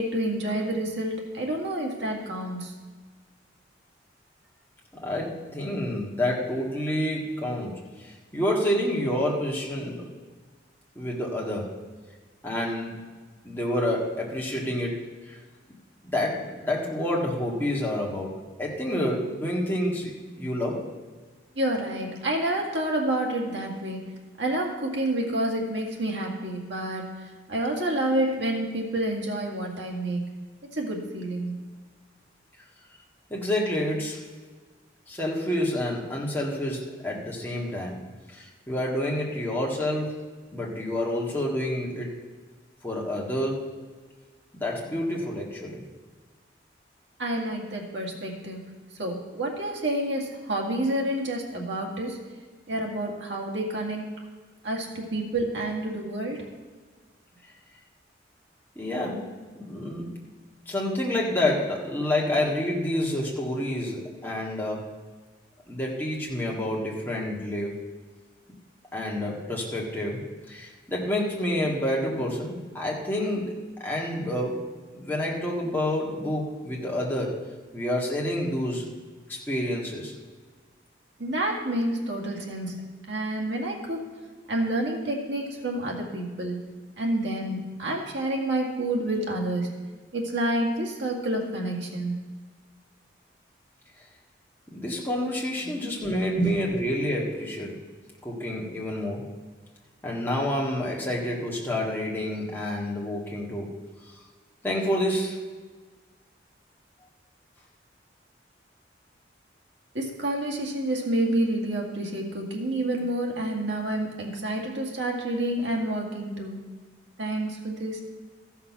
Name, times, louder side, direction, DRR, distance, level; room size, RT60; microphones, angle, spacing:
voice 1, 0.0-2.7 21.6-24.1 24.4-30.2 30.7-31.5 47.2-48.6 49.0-52.2 52.7-54.1 54.6-56.4 81.2-84.0 84.5-86.6 87.0-89.7 90.1-92.2 95.6-95.7 96.4-96.5 109.9-116.7 117.2-118.0, right 1 dB, 80° right, -1 dB, 2.1 m, -29 dB
voice 2, 5.0-10.0 11.0-11.8 12.4-13.1 13.4-15.4 16.0-20.9 33.3-34.3 35.1-38.0 38.3-40.2 40.5-42.1 42.8-43.8 44.5-45.8 58.8-60.2 60.7-64.9 65.7-67.8 68.9-74.7 74.9-77.5 77.7-78.9 79.3-80.1 94.7-97.8 98.2-99.3 100.0-103.7 104.6-105.4, left 1 dB, 10° left, -3 dB, 1.7 m, -28 dB
14.0 x 5.8 x 6.0 m, 1.4 s
head